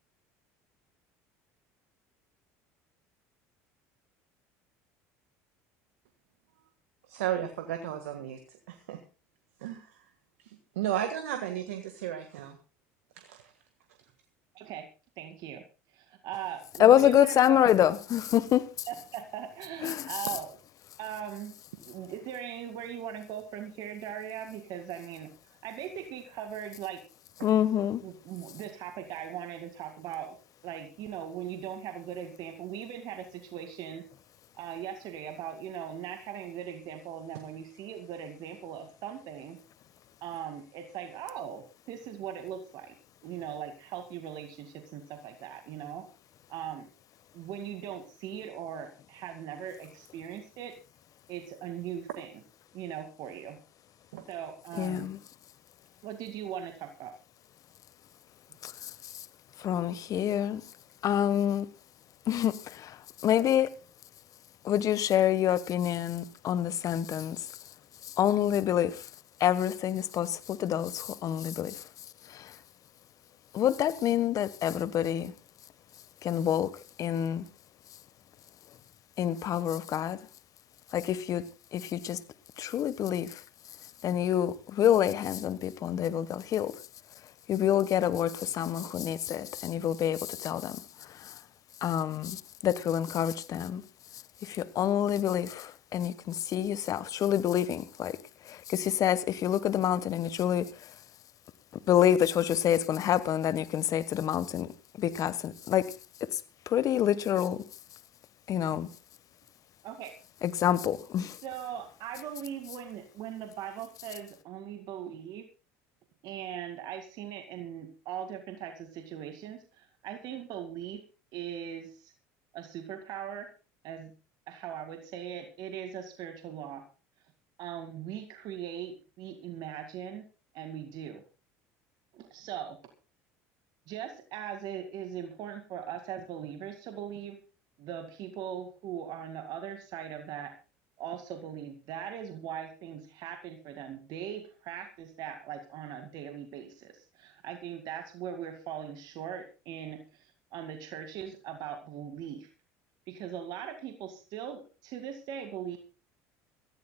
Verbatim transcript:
Sorry, I forgot I was on mute. No, I don't have anything to say right now. Okay, thank you. Uh, That was a good summary, though. uh, um, is there anywhere you want to go from here, Daria? Because, I mean, I basically covered, like, mm-hmm. the topic I wanted to talk about. Like, you know, when you don't have a good example. We even had a situation uh, yesterday about, you know, not having a good example. And then when you see a good example of something, um, it's like, oh, this is what it looks like. You know, like healthy relationships and stuff like that, you know? Um, when you don't see it or have never experienced it, it's a new thing, you know, for you. So, um, yeah. What did you want to talk about? From here, um, maybe would you share your opinion on the sentence, only believe, everything is possible to those who only believe? Would that mean that everybody can walk in in power of God? Like if you if you just truly believe, then you will lay hands on people and they will get healed. You will get a word for someone who needs it, and you will be able to tell them. Um, that will encourage them. If you only believe and you can see yourself truly believing, like, because he says, if you look at the mountain and you truly believe that what you say is going to happen, then you can say to the mountain, be cast. Like, it's pretty literal, you know, okay. Example. So I believe when when the Bible says only believe, and I've seen it in all different types of situations, I think belief is a superpower, as how I would say it. It is a spiritual law. Um, we create, we imagine, and we do. So, just as it is important for us as believers to believe, the people who are on the other side of that also believe. That is why things happen for them. They practice that like on a daily basis. I think that's where we're falling short in on the churches about belief, because a lot of people still to this day believe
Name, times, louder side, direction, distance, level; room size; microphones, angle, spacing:
voice 1, 7.1-9.0 9.6-10.0 10.4-12.6 13.2-13.4 54.1-54.2, right 11 dB, 90° right, 1.6 m, -34 dB
voice 2, 14.5-14.9 15.2-15.6 15.9-17.6 18.9-20.5 21.0-21.5 21.9-25.3 25.6-27.0 28.0-30.4 30.6-34.0 34.6-39.6 40.2-42.9 43.2-46.1 46.5-46.9 47.3-50.7 51.3-52.4 52.7-53.6 54.3-55.1 56.0-57.1 108.7-108.8 109.8-110.1 111.4-115.4 116.2-121.0 121.3-122.1 122.5-123.5 123.8-124.1 124.5-126.8 127.6-130.3 130.5-131.2 132.1-132.8 133.9-137.4 137.8-140.5 141.0-152.5 153.1-155.8, right 9 dB, 60° right, 2.1 m, -40 dB
voice 3, 16.8-18.7 19.8-20.0 27.4-28.0 54.8-55.2 58.6-58.7 59.6-60.6 61.0-61.7 62.3-63.0 63.2-63.7 64.6-67.4 68.2-69.0 69.4-71.8 72.3-72.5 73.5-75.3 76.2-77.4 79.2-80.2 80.9-81.4 81.7-82.2 82.6-83.4 84.0-86.7 87.5-90.8 91.8-93.8 94.4-98.2 98.5-100.7 101.9-104.7 105.0-105.9 106.7-107.6 108.5-108.9 110.4-111.3, left 10 dB, 50° left, 1.3 m, -27 dB
23.5 x 15.5 x 2.3 m
supercardioid pair, 85°, 8 cm